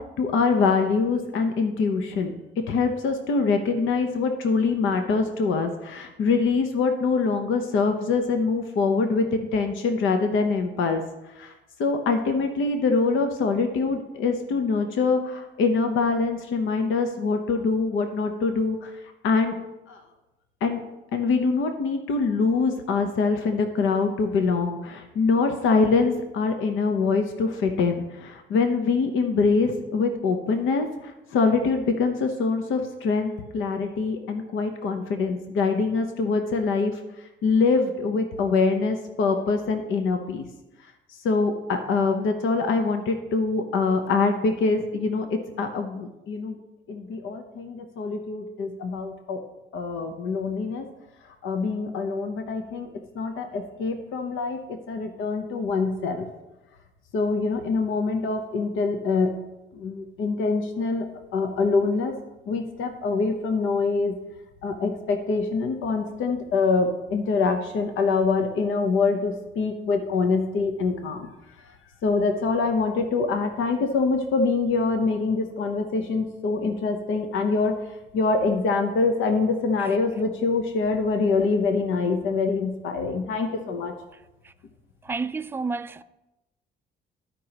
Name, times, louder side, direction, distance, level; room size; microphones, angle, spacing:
voice 1, 0.2-2.4 2.7-11.0 11.3-11.5 11.8-18.9 19.2-19.5 19.9-20.0 20.6-20.8 21.1-37.0 37.4-40.5 41.2-46.6 46.9-49.4 49.7-50.9 51.4-52.9 53.1-56.3 57.1-59.3 59.7-61.1 61.3-62.1 62.5-64.2 64.6-71.3 72.0-77.7 78.1-83.9, left 4 dB, 80° left, 0.8 m, -24 dB
voice 2, 85.0-86.0, right 4 dB, 10° right, 0.3 m, -30 dB
13.0 x 5.3 x 2.9 m
cardioid pair, 90°, 20 cm